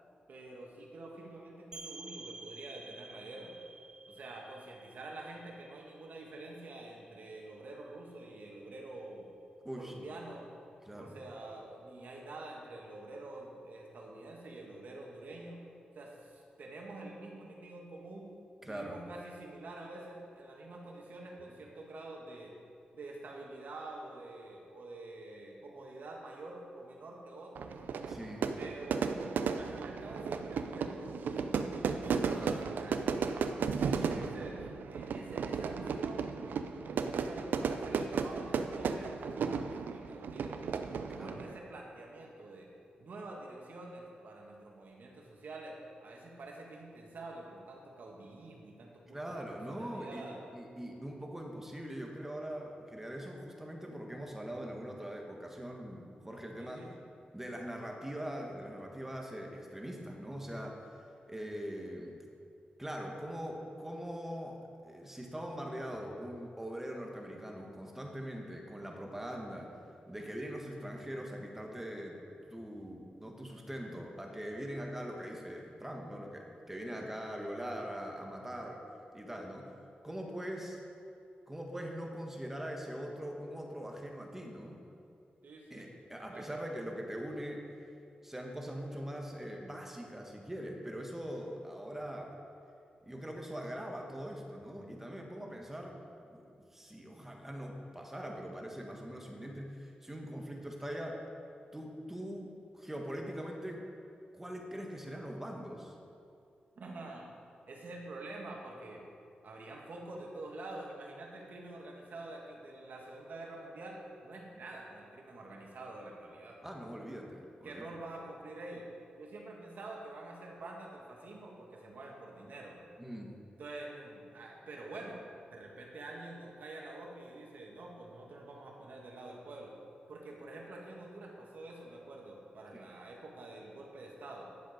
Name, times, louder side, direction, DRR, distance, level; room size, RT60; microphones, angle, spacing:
voice 1, 0.3-3.6 4.1-9.3 9.7-10.5 10.9-15.6 15.9-18.3 18.6-22.5 22.9-27.7 28.6-33.6 34.0-34.6 34.9-36.4 36.9-40.6 41.0-42.7 43.0-50.4 56.6-56.9 85.4-86.7 106.8-107.3 107.7-109.0 109.4-116.6 117.6-118.9 119.2-122.9 123.6-125.2 125.5-129.7 130.1-134.5, right 2 dB, 70° right, -1 dB, 1.7 m, -47 dB
sound 1, 1.7-7.2, right 3 dB, 25° right, 0.6 m, -51 dB
voice 2, 10.9-11.2 18.6-19.0 28.1-28.5 32.1-32.5 33.9-34.3 41.1-41.4 49.1-50.2 50.5-56.9 57.3-60.8 61.3-62.2 62.8-69.8 70.1-72.2 72.5-78.8 79.1-79.7 80.0-80.8 81.5-84.8 85.7-87.6 88.2-92.3 93.0-96.0 96.3-96.4 96.7-101.3 101.7-103.8 104.3-105.9 116.6-117.9 123.0-123.4 132.7-132.9, equal, 10° right, 0 dB, 1.5 m, -42 dB
Fire / Fireworks, 27.6-41.6, right 5 dB, 90° right, 0.5 m, -35 dB
10.5 x 7.4 x 5.1 m, 2.5 s
cardioid pair, 90°, 3 cm